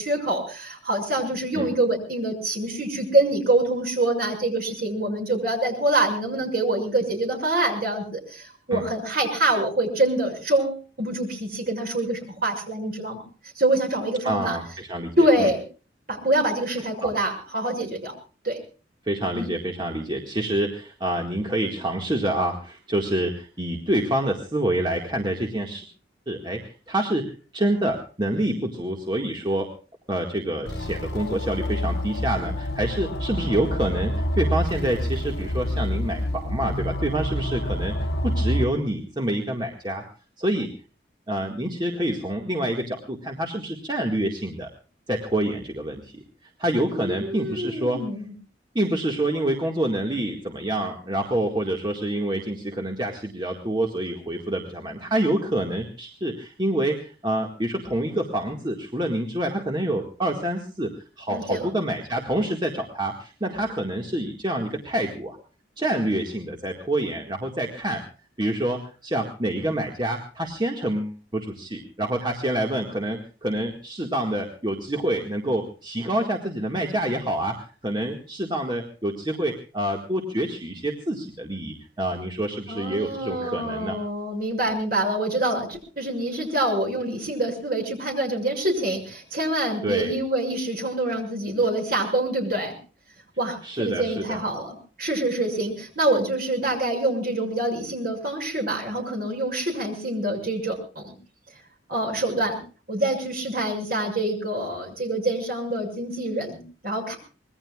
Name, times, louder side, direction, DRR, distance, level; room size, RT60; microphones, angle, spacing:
voice 1, 0.0-13.2 13.6-14.6 15.2-15.6 16.1-18.1 18.4-18.6 19.3-19.5 46.9-48.3 61.3-61.7 82.7-92.7 93.4-101.1 101.9-102.6 102.9-107.2, right 1 dB, 55° right, 3 dB, 6.5 m, -25 dB
voice 2, 14.2-15.5 17.0-17.1 19.1-25.8 26.3-26.6 26.9-29.7 30.1-40.0 40.4-40.7 41.3-44.7 45.1-48.0 48.8-60.9 61.2-65.4 65.8-68.0 68.4-84.0 89.8-90.1 93.6-94.4, right 1 dB, 25° right, 1 dB, 1.8 m, -27 dB
sound 1, 30.7-38.7, equal, 65° left, 3.8 m, -27 dB
25.0 x 20.5 x 2.4 m, 0.37 s
head